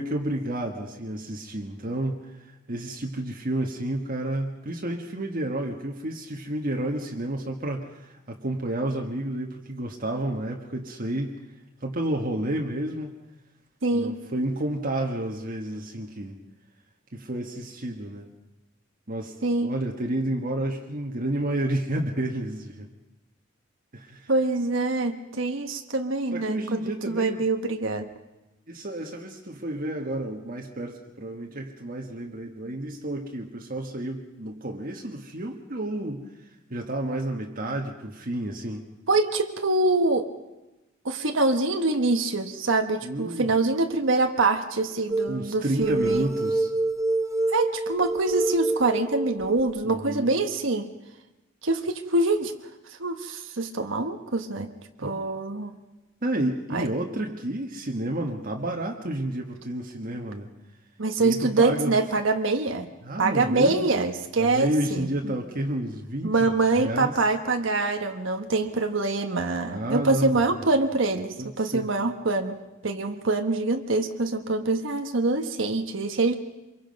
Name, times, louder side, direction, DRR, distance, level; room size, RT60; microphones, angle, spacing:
voice 1, 0.0-11.4 11.8-13.1 13.9-16.3 17.1-18.3 19.1-19.3 19.6-22.9 23.9-24.3 26.3-27.4 28.7-36.2 36.7-38.8 43.0-43.5 45.3-46.7 49.8-50.4 55.0-55.2 56.2-60.5 61.2-61.9 63.0-63.8 64.4-66.5 66.8-67.1 69.7-70.4 71.4-71.9, right 1 dB, 45° right, 1 dB, 1.5 m, -30 dB
voice 2, 13.8-14.2 19.4-19.7 24.3-28.1 39.1-40.3 41.0-46.3 47.5-50.9 51.6-52.5 53.0-54.7 55.0-55.8 56.7-56.9 61.0-62.9 63.2-65.3 66.2-76.4, right 3 dB, 75° right, 5 dB, 1.3 m, -25 dB
sound 1, 45.1-45.4 45.8-49.6, right 2 dB, 15° right, 0.7 m, -27 dB
25.5 x 23.0 x 5.3 m, 1.0 s
head